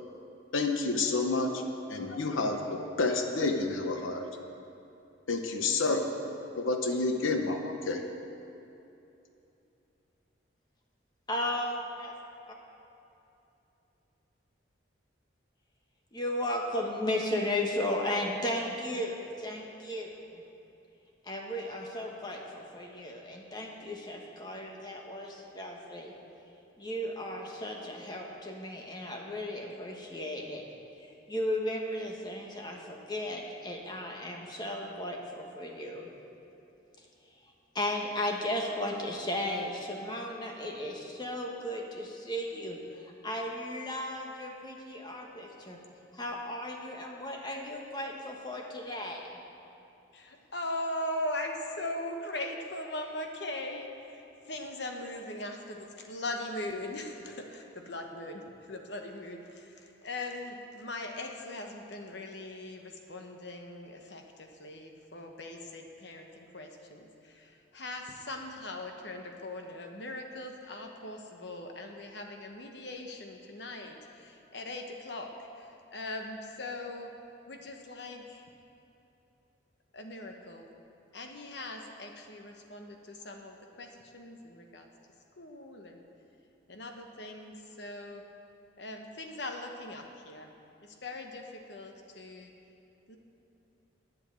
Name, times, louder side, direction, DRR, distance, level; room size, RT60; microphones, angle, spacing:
voice 1, 0.5-1.6 1.9-4.3 5.3-6.1 6.6-8.0, left 3 dB, 85° left, 5 dB, 0.9 m, -29 dB
voice 2, 11.3-12.1 12.5-12.6 16.1-20.1 21.2-26.1 26.8-30.6 31.0-36.1 37.0-37.1 37.4-45.8 46.1-49.4, left 1 dB, 20° left, 0 dB, 1.2 m, -35 dB
voice 3, 50.1-77.1 77.5-78.4 79.9-80.7 81.1-84.9 85.4-86.0 86.7-88.2 88.8-90.5 90.8-92.5 93.1-93.2, left 1 dB, 60° left, 3 dB, 1.0 m, -40 dB
9.8 x 8.1 x 8.1 m, 2.9 s
head